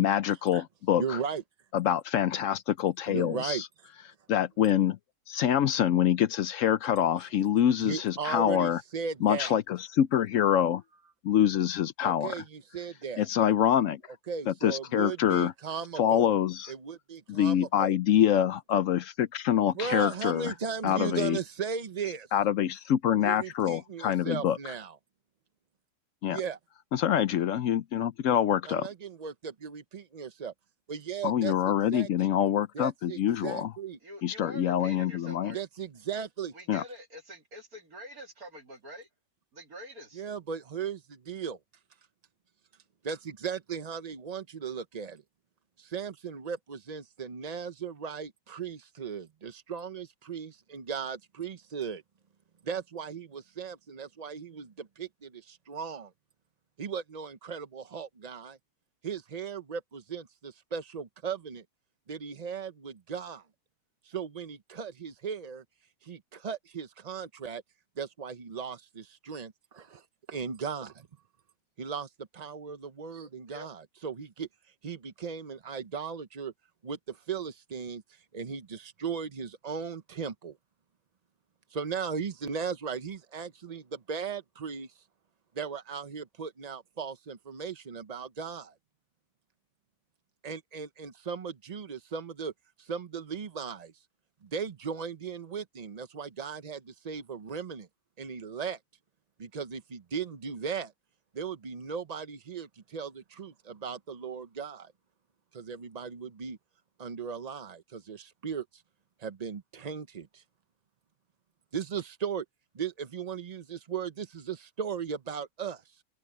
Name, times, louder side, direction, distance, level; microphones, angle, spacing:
voice 1, 0.0-1.2 1.7-3.6 4.3-5.0 5.3-8.8 9.2-10.8 11.2-12.4 13.2-14.0 14.5-15.5 16.0-16.7 17.3-20.5 20.8-21.4 22.3-24.6 26.2-26.4 26.9-28.9 31.2-33.7 34.2-35.5 36.7-36.8, left 10 dB, 65° left, 0.9 m, -25 dB
voice 2, 1.0-1.4 3.1-3.9 7.8-9.6 12.0-13.3 14.3-16.3 16.7-17.9 19.7-22.3 23.2-25.0 26.3-26.6 28.6-30.5 30.9-31.5 31.9-32.3 32.7-34.0 35.5-36.5 40.1-41.6 43.0-45.2 45.8-52.0 52.6-56.1 56.8-58.6 59.0-61.6 62.1-63.5 64.0-65.6 66.0-67.6 68.0-71.1 71.8-76.5 76.8-80.6 81.7-85.0 85.5-88.7 90.4-92.5 92.8-94.0 94.4-97.9 98.2-98.8 99.4-100.9 101.3-104.9 105.5-106.6 107.0-108.8 109.2-110.4 111.7-112.4 112.7-116.0, right 6 dB, 40° right, 0.6 m, -37 dB
voice 3, 34.0-35.6 36.5-39.1 39.5-40.2 73.5-73.7, equal, 75° right, 3.6 m, -46 dB
omnidirectional pair, 1.6 m